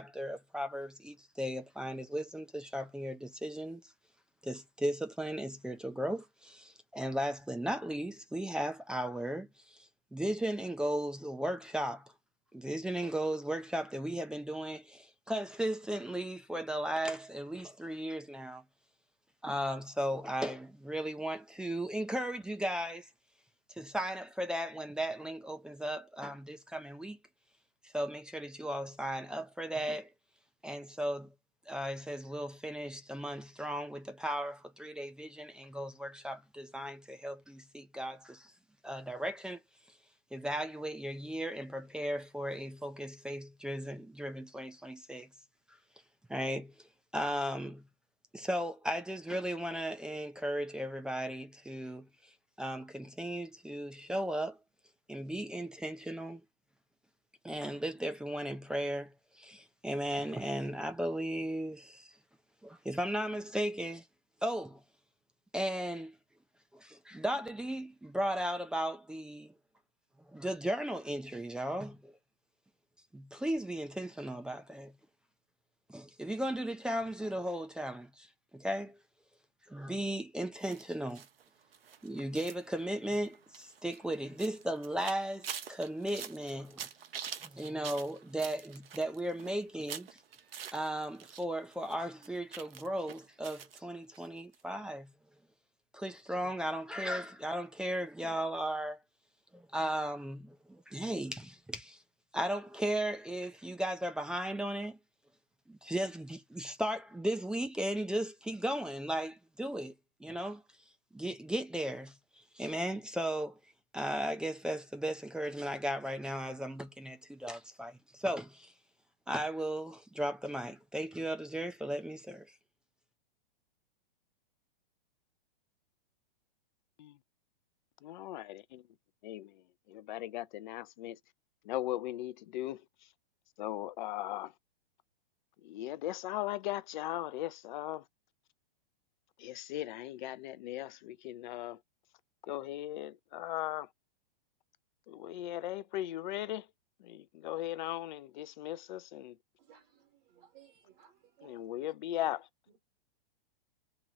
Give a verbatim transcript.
chapter of Proverbs each day, applying his wisdom to sharpen your decisions, this discipline, and spiritual growth. And last but not least, we have our Vision and Goals workshop. Vision and Goals workshop that we have been doing consistently for the last at least three years now. Um, so I really want to encourage you guys to sign up for that when that link opens up um, this coming week. So make sure that you all sign up for that. And so uh, it says we'll finish the month strong with the powerful three-day Vision and Goals workshop designed to help you seek God's uh, direction, evaluate your year, and prepare for a focused, faith-driven driven twenty twenty-six. All right. Um, so I just really want to encourage everybody to um, continue to show up and be intentional and lift everyone in prayer. Amen. And I believe, if I'm not mistaken, oh, and Doctor D brought out about the the journal entries, y'all. Please be intentional about that. If you're going to do the challenge, do the whole challenge. Okay? Be intentional. You gave a commitment, stick with it. This is the last commitment, you know, that that we're making um, for for our spiritual growth of twenty twenty-five. Push strong. I don't care. If, I don't care if y'all are. Um, hey, I don't care if you guys are behind on it. Just start this week and just keep going. Like, do it. You know, get get there. Amen. So uh, I guess that's the best encouragement I got right now as I'm looking at two dogs fight. So I will drop the mic. Thank you, Elder Jerry, for letting me serve. All right. Amen. Everybody got the announcements, know what we need to do. So, uh, yeah, that's all I got, y'all. That's, uh, that's it. I ain't got nothing else. We can uh, go ahead. Uh, we had April, you ready? You can go ahead on and dismiss us, and, and we'll be out.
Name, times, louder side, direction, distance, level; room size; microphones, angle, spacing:
voice 1, 0.0-3.8 4.4-12.1 12.5-18.6 19.4-23.1 23.8-27.2 27.8-30.1 30.6-31.3 31.7-38.5 38.8-39.6 40.3-45.3 46.3-46.7 47.1-47.8 48.3-52.1 52.6-54.6 55.1-56.4 57.4-62.1 62.6-64.0 64.4-64.8 65.5-66.1 66.7-69.5 70.3-72.2 73.1-74.9 75.9-78.3 78.5-79.0 79.7-81.2 82.0-86.9 87.4-90.2 90.7-95.1 95.9-99.0 99.5-102.0 102.3-105.0 105.7-109.9 110.2-110.6 111.1-112.1 112.5-113.6 113.9-118.7 119.3-122.5, right 1 dB, 5° right, 0.4 m, -36 dB
sound 1, 80.6-91.4 91.7-93.8 94.1-94.3 94.5-94.6, right 8 dB, 75° right, 0.9 m, -46 dB
voice 2, 128.0-128.8 129.2-129.5 129.9-131.2 131.6-132.8 133.6-134.5 135.6-138.0 139.4-141.8 142.5-143.9 145.1-146.7 147.0-149.4 151.4-152.5, left 14 dB, 50° left, 0.5 m, -38 dB
voice 3, 149.7-151.1 151.4-151.6 152.7-152.8, right 10 dB, 55° right, 1.2 m, -60 dB
3.0 x 2.9 x 3.6 m
hypercardioid pair, 115°, 30 cm